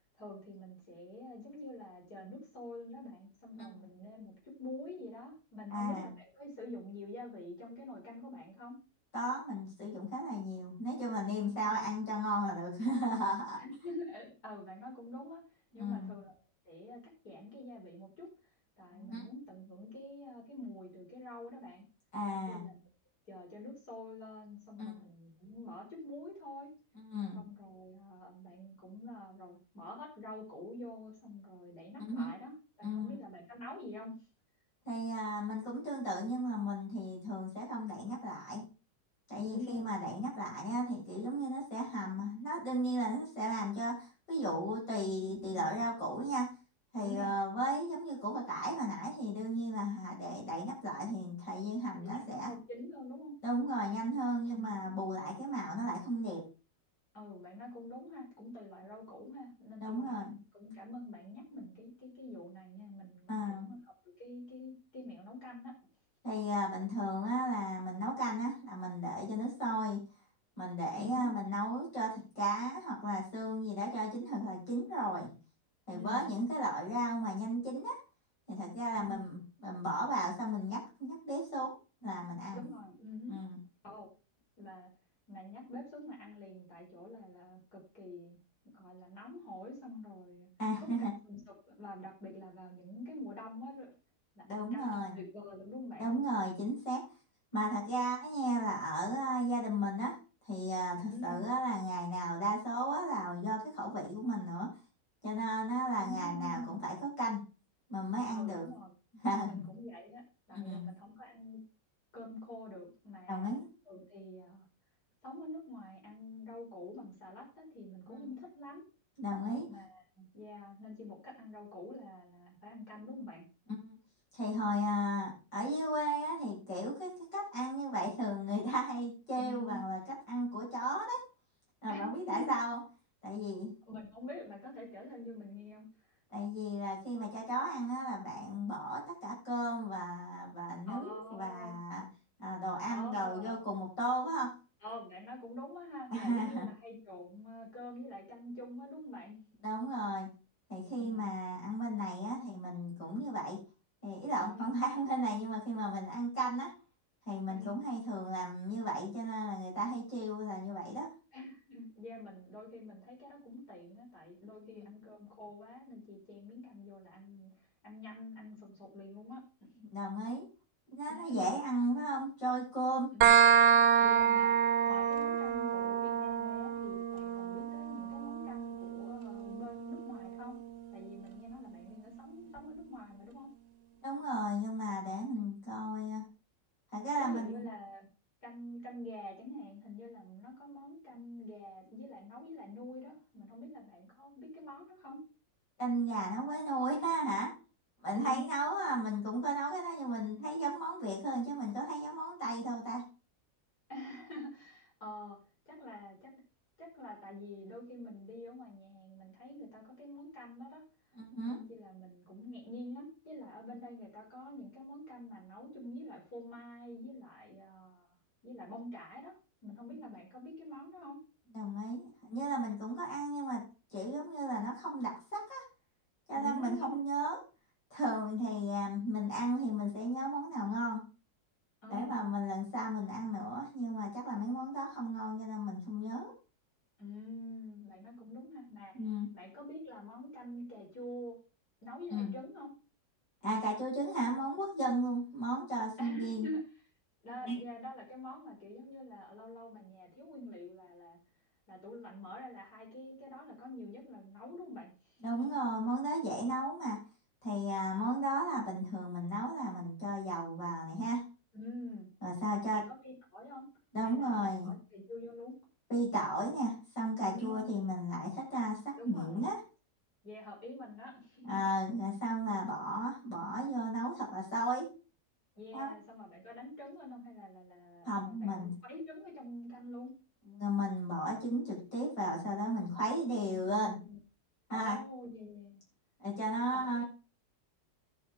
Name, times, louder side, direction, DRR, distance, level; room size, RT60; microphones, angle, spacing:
voice 1, 0.2-8.8 11.4-11.8 13.6-15.4 15.7-16.3 16.6-18.3 18.8-21.9 22.3-22.8 23.3-26.7 27.3-32.5 32.8-34.2 39.4-39.9 45.0-45.7 47.0-47.3 52.0-53.4 54.5-55.1 57.1-60.3 60.5-63.8 64.2-65.7 71.0-71.4 75.9-76.3 78.9-79.3 82.5-83.3 83.8-84.1 84.6-84.9 85.3-88.4 88.7-90.5 91.0-93.9 94.3-96.1 101.0-101.5 105.9-106.8 108.3-108.9 109.4-110.2 110.5-111.6 112.1-113.5 113.9-114.6 115.2-118.8 119.6-123.5 129.4-129.9 131.9-132.5 133.9-136.1 140.9-141.7 142.9-143.6 144.8-149.4 150.8-151.3 154.4-154.7 157.5-157.8 161.3-167.5 167.8-169.7 171.1-171.4 173.1-173.3 174.0-174.6 174.9-180.6 180.9-183.5 187.2-188.1 188.4-195.2 198.0-198.4 203.9-205.4 205.7-206.3 206.8-210.8 211.4-218.2 218.4-219.3 219.6-221.2 226.3-227.0 231.8-232.2 237.0-238.9 239.3-241.4 241.8-242.7 246.0-246.6 247.2-251.2 251.7-255.2 261.5-262.1 262.4-263.7 264.0-265.6 267.2-267.8 269.0-269.4 270.2-271.6 275.6-280.1 283.5-284.2 284.7-285.8 286.7-287.0, left 1 dB, 60° left, -1 dB, 6.3 m, -47 dB
voice 2, 3.6-3.9 5.7-6.1 9.1-13.6 15.7-16.1 18.9-19.2 22.1-22.6 24.8-25.0 26.9-27.4 32.0-32.3 32.8-33.2 34.8-38.6 39.3-46.5 46.9-52.5 53.4-56.4 59.8-60.4 63.3-63.7 66.2-70.0 70.6-75.3 75.9-78.0 78.5-81.8 82.0-82.6 83.3-83.6 90.6-91.1 94.4-95.2 96.0-97.0 97.5-100.1 100.4-104.7 105.2-107.4 107.9-108.7 109.2-109.6 110.5-110.9 113.3-113.7 118.1-118.3 119.2-119.7 123.7-124.0 124.3-130.0 130.3-131.2 131.8-132.8 133.2-133.7 136.3-142.0 142.4-144.5 146.1-146.7 149.6-150.3 150.7-153.6 154.0-156.7 157.3-161.1 164.5-164.8 169.9-170.5 170.9-173.1 184.0-186.2 186.9-187.7 195.8-197.5 198.0-203.0 211.1-211.6 221.5-223.6 223.9-225.6 226.3-227.4 227.9-231.0 231.9-236.3 238.9-239.3 242.1-242.3 243.4-246.5 247.5-247.6 255.2-257.0 257.4-261.2 262.2-262.8 263.9-264.7 265.9-269.6 271.4-274.9 275.7-275.9 278.0-278.7 280.5-284.0 284.7-285.0 286.2-287.0, right 1 dB, 90° left, -3 dB, 8.5 m, -35 dB
sound 1, 173.2-180.6, right 8 dB, 65° right, 1.4 m, -28 dB
13.0 x 8.0 x 5.2 m, 0.34 s
omnidirectional pair, 1.9 m